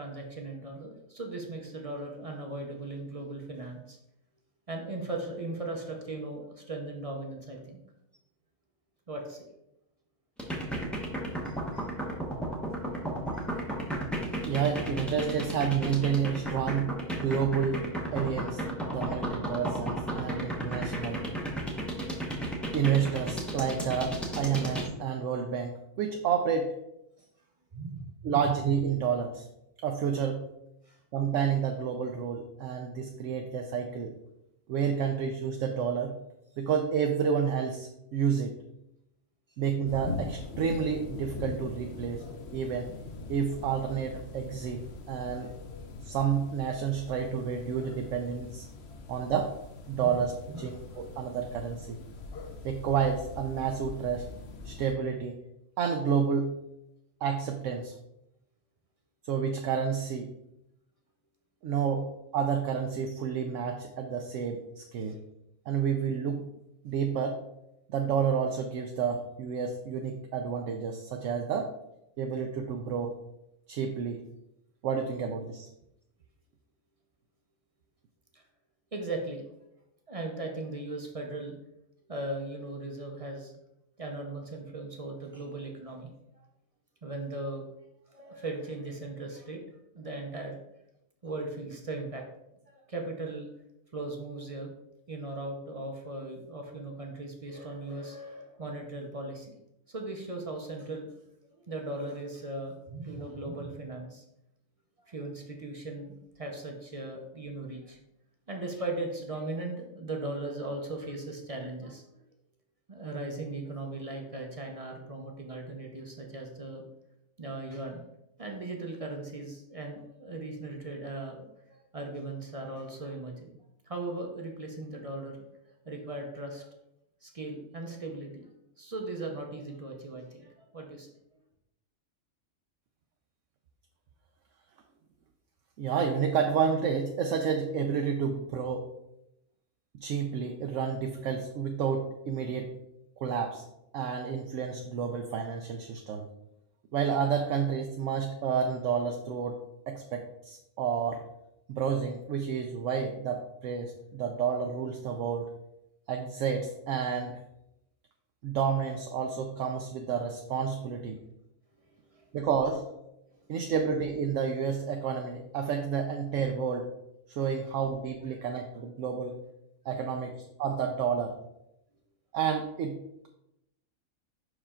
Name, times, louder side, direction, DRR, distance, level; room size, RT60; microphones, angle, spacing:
voice 1, 0.0-4.0 4.7-7.8 9.1-9.5 11.4-11.9 13.3-13.6 27.2-27.3 27.7-28.5 30.8-31.0 45.4-45.5 48.9-49.0 49.9-50.2 50.5-50.7 65.0-65.2 78.3-78.4 78.9-79.4 80.1-81.6 82.1-83.5 84.0-86.1 87.0-87.6 88.1-89.6 89.9-90.6 91.2-92.2 92.7-93.5 93.9-94.7 95.1-99.5 99.9-101.1 101.6-104.2 105.1-108.0 108.5-112.0 112.9-116.8 117.4-118.0 118.4-123.5 123.9-125.4 125.7-126.7 127.2-128.5 128.8-131.1 161.8-162.3 163.3-163.4 168.4-168.5, right 2 dB, 35° right, 2 dB, 0.6 m, -38 dB
sound 1, 10.4-24.9, right 1 dB, ahead, 0.7 m, -33 dB
voice 2, 14.4-18.6 18.9-21.3 22.7-26.7 28.2-29.5 29.8-30.4 31.1-34.1 34.7-36.1 36.6-38.6 39.6-42.2 42.5-42.9 43.3-45.5 46.0-48.6 49.1-49.5 49.9-52.0 52.6-54.3 54.6-55.4 55.8-56.5 57.2-57.9 59.2-60.3 61.6-65.2 65.7-66.5 66.8-67.4 67.9-71.7 72.2-73.1 73.7-74.2 74.8-75.7 135.8-138.9 140.0-142.7 143.2-143.6 143.9-146.3 146.9-149.6 149.9-151.2 151.7-155.5 156.1-157.4 158.4-161.2 162.3-162.8 163.5-166.9 167.3-169.4 169.9-171.4 172.3-172.9, right 7 dB, 70° right, 4 dB, 0.9 m, -30 dB
sound 2, 39.9-54.9, left 3 dB, 60° left, 0.9 m, -42 dB
5.4 x 4.9 x 3.6 m, 0.84 s
omnidirectional pair, 1.4 m